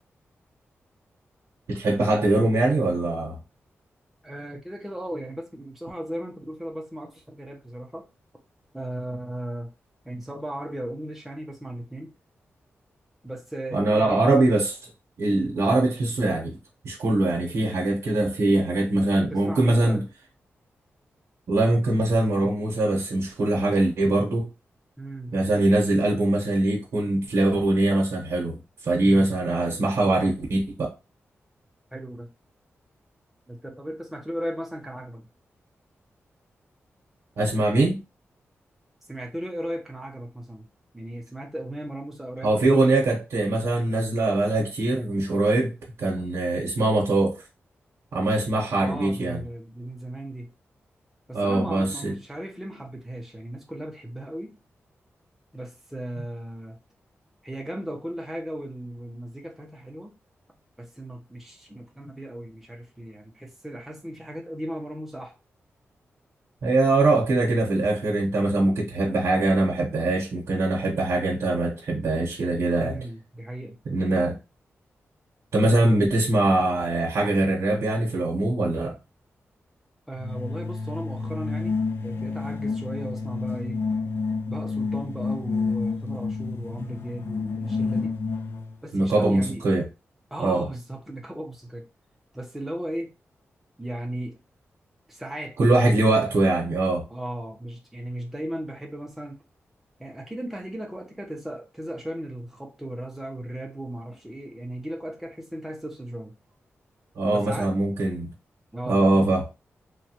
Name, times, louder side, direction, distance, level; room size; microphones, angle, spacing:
voice 1, 1.7-3.4 13.7-14.8 15.2-16.6 16.8-20.0 21.5-24.5 25.3-30.9 37.4-38.0 42.4-47.4 48.1-49.4 51.3-52.1 66.6-73.0 73.9-74.4 75.5-79.0 88.9-89.9 90.4-90.6 95.6-97.1 107.2-108.3 108.9-109.5, right 2 dB, 80° right, 0.8 m, -22 dB
voice 2, 4.2-8.1 8.7-9.7 10.1-12.1 13.2-14.2 19.3-20.0 25.0-25.4 29.0-29.4 31.9-32.3 33.5-35.3 39.1-40.7 40.9-42.9 48.8-50.5 51.3-54.5 55.5-56.8 57.4-60.1 60.8-65.4 72.8-73.8 75.9-76.0 80.1-81.7 82.0-83.8 84.5-88.2 88.8-89.6 90.3-91.9 92.3-93.1 93.8-94.4 95.1-96.1 97.1-99.4 100.0-106.3 107.3-107.7 108.7-109.1, right 1 dB, 5° right, 0.6 m, -36 dB
sound 1, 80.2-88.8, left 4 dB, 60° left, 0.4 m, -29 dB
3.0 x 2.2 x 2.8 m
wide cardioid pair, 175°, 5 cm